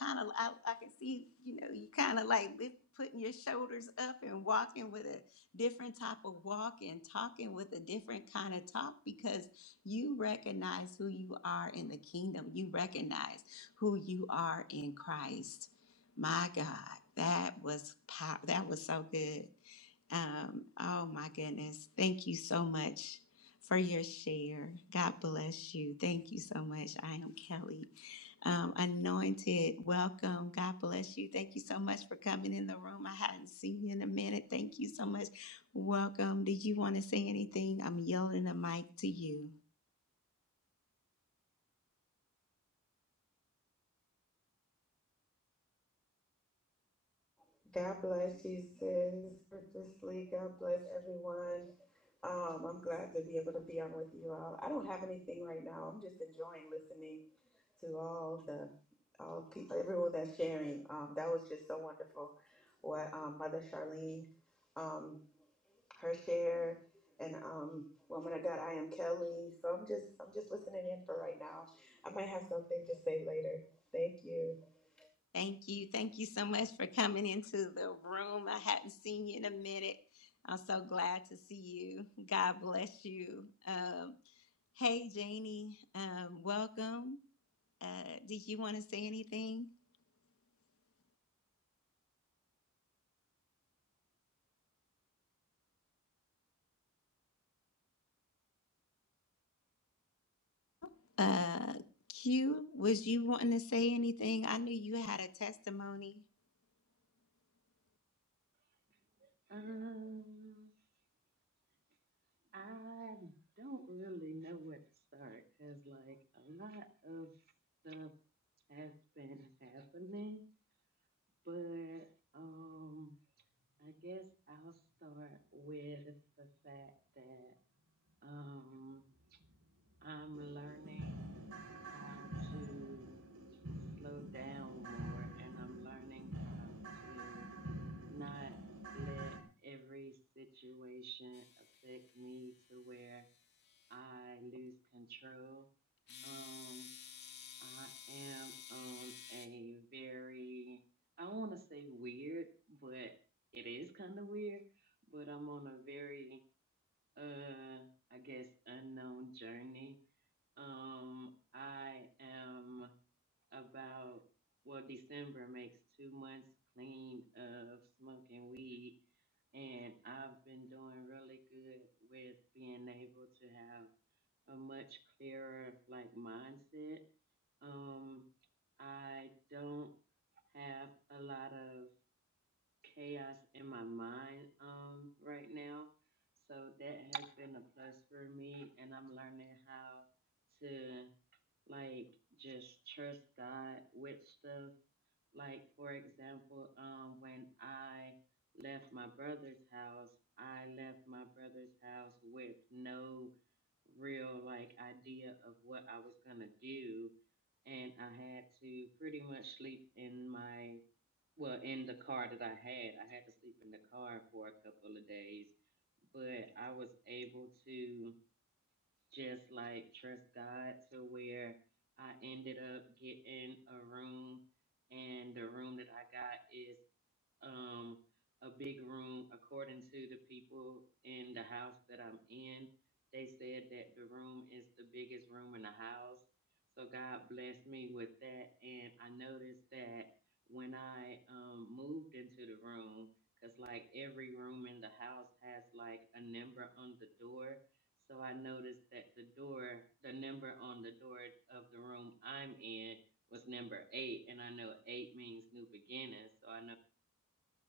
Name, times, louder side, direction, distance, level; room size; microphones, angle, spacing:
voice 1, 0.0-5.2 5.5-15.6 16.2-39.5 75.3-80.0 80.4-84.2 84.8-87.2 87.8-89.7 100.8-100.9 101.2-101.8 102.1-106.2, left 3 dB, 70° left, 1.1 m, -38 dB
voice 2, 47.7-51.7 52.2-57.2 57.8-58.7 59.2-64.3 64.8-65.2 65.9-66.8 67.2-73.6 73.9-74.7 75.0-75.1, equal, 5° left, 2.4 m, -41 dB
voice 3, 109.2-110.7 112.5-117.3 117.8-118.1 118.7-120.5 121.4-123.1 123.8-127.6 128.2-129.4 130.0-131.2 131.9-133.1 134.0-137.5 138.1-138.6 138.9-143.3 143.9-145.7 146.2-146.9 147.6-150.8 151.2-153.2 153.5-156.4 157.2-160.0 160.6-162.9 163.5-164.2 164.6-165.7 166.0-166.5 166.8-168.9 169.5-173.9 174.5-177.0 177.6-178.2 178.8-179.9 180.5-181.9 182.8-185.9 186.5-190.1 190.6-191.1 191.7-192.1 192.4-194.7 195.3-198.1 198.5-200.1 200.4-203.3 203.9-207.1 207.6-210.8 211.4-215.5 216.1-218.1 219.1-221.6 222.0-224.4 224.9-226.8 227.4-228.0 228.4-232.7 233.1-236.2 236.8-240.1 240.5-243.1 243.4-247.6 248.1-253.0 253.3-256.8, right 2 dB, 45° right, 2.2 m, -49 dB
sound 1, 129.4-129.5 129.9-130.0 130.3-139.4, right 1 dB, 90° right, 3.9 m, -47 dB
sound 2, 141.3-144.0 146.1-149.5, left 9 dB, 50° left, 2.1 m, -54 dB
29.0 x 14.0 x 2.4 m
head